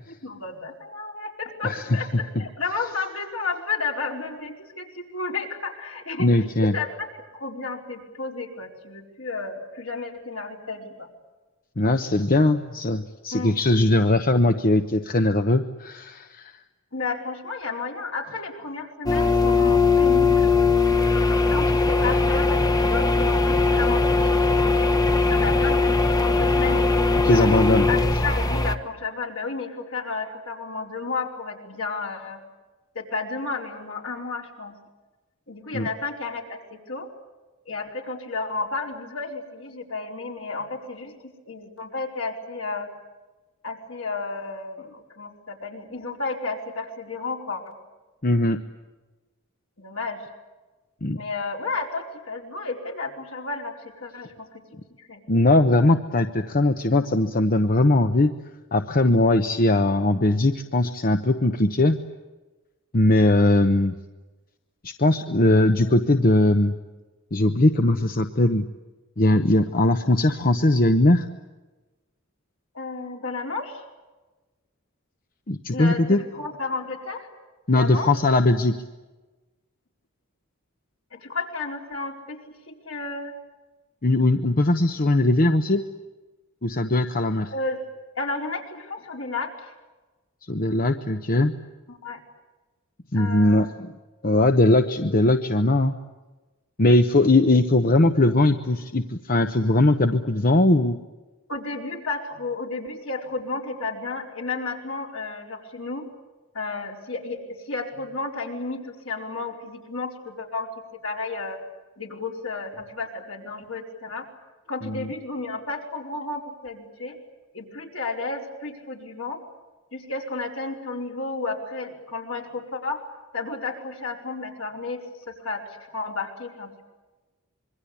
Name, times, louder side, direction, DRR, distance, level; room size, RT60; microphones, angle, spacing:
voice 1, 0.1-7.1 7.4-11.1 13.3-13.5 16.9-20.5 21.2-24.7 25.2-27.5 27.9-32.4 32.9-34.8 35.5-37.1 37.6-41.1 41.4-42.9 43.6-47.8 49.8-50.2 51.1-54.5 55.0-55.2 72.7-73.8 75.7-77.3 77.7-78.1 81.1-83.3 87.5-87.8 88.1-89.7 91.9-92.2 93.1-93.7 101.5-106.1 106.5-110.7 111.0-111.6 112.0-114.3 114.7-117.2 117.5-119.4 119.9-123.0 123.3-126.9, left 3 dB, 70° left, 1 dB, 4.7 m, -32 dB
voice 2, 6.2-6.7 11.8-16.5 27.2-27.9 35.7-35.9 48.2-48.6 51.0-51.2 55.3-58.3 58.7-62.0 62.9-63.9 64.8-66.7 67.3-68.7 69.2-71.3 75.5-76.2 77.7-78.7 84.0-85.8 86.6-87.5 90.5-91.5 93.1-93.7 94.2-95.9 96.8-101.0 114.8-115.1, left 2 dB, 45° left, 7 dB, 1.0 m, -20 dB
sound 1, 19.1-28.8, left 3 dB, 20° left, 1.2 m, -20 dB
26.0 x 23.5 x 8.5 m, 1.2 s
head